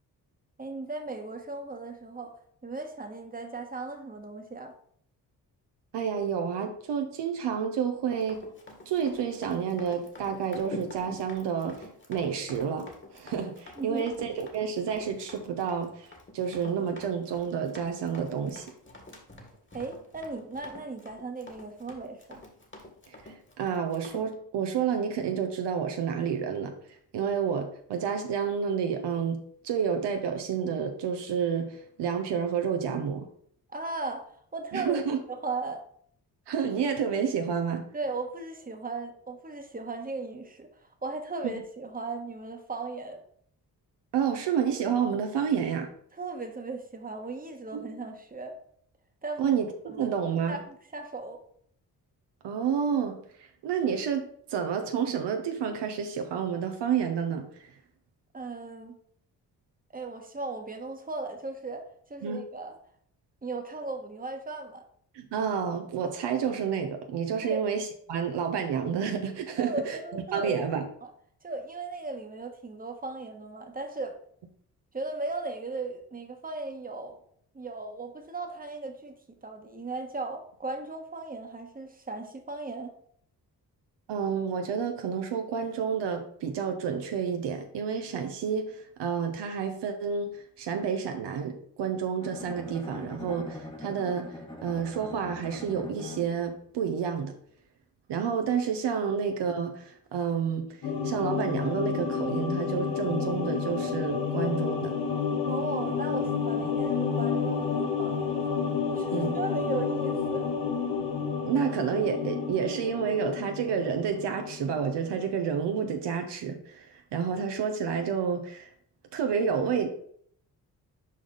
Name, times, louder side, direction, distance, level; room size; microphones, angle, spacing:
voice 1, 0.6-4.8 13.8-14.1 19.7-22.4 33.7-35.0 35.3-35.8 37.9-40.7 41.0-43.2 46.1-48.5 49.2-49.5 49.8-50.1 50.5-51.4 58.3-58.9 59.9-62.7 63.4-64.9 67.4-67.6 69.6-70.6 71.0-71.1 71.4-74.2 74.9-77.2 77.5-79.2 79.4-82.9 105.4-108.6 108.9-110.5, right 3 dB, 20° right, 1.2 m, -37 dB
voice 2, 5.9-8.5 8.9-12.9 13.1-16.1 16.3-18.7 23.6-26.8 27.1-33.2 34.7-35.2 36.5-37.8 41.4-41.5 44.1-45.9 47.7-47.9 49.4-50.6 52.4-53.2 53.6-57.7 62.2-62.4 65.1-70.8 84.1-97.3 98.1-100.7 101.0-105.0 109.1-109.4 111.4-118.7 119.1-119.9, right 7 dB, 75° right, 0.9 m, -30 dB
Run, 8.2-24.3, left 1 dB, 25° left, 1.7 m, -47 dB
Bowed string instrument, 92.2-96.6, left 2 dB, 10° left, 1.2 m, -42 dB
sound 1, 100.8-115.4 115.7-115.8, left 6 dB, 80° left, 1.3 m, -30 dB
5.6 x 4.9 x 3.9 m
supercardioid pair, 50°, 42 cm